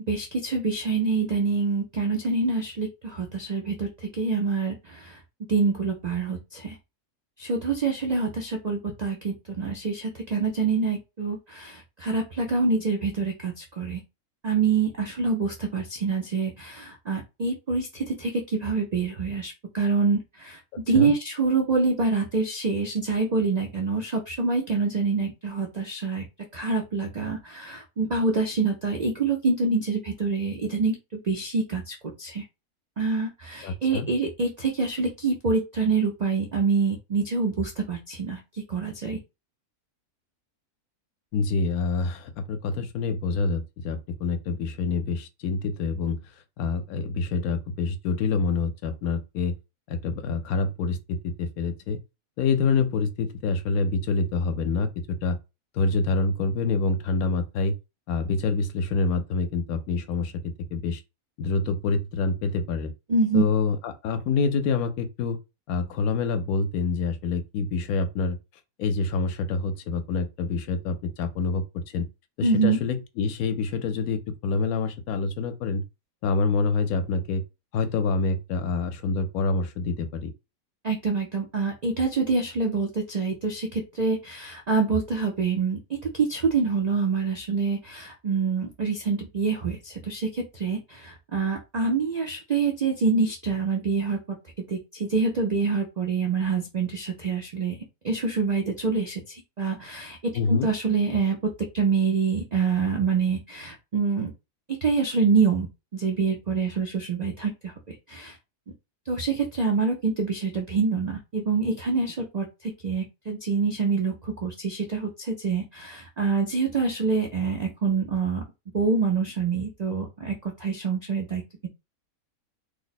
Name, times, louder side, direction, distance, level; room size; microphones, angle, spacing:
voice 1, 0.1-5.2 5.5-6.7 7.4-14.0 14.4-20.6 20.9-26.2 26.5-32.4 33.0-39.2 63.1-63.4 72.4-72.8 80.8-85.8 86.1-94.2 94.7-97.8 98.0-101.4 101.7-104.3 104.8-108.4 109.1-112.5 112.8-118.4 118.7-121.7, right 4 dB, 85° right, 0.3 m, -26 dB
voice 2, 20.7-21.1 33.6-34.1 41.3-46.2 46.6-49.6 49.9-52.0 52.4-55.4 55.7-57.7 58.1-61.0 61.4-62.9 63.3-65.4 65.7-68.4 68.8-72.1 72.4-75.8 76.2-77.4 77.7-80.3 100.3-100.7, left 4 dB, 80° left, 1.0 m, -26 dB
3.1 x 2.0 x 4.0 m
omnidirectional pair, 1.6 m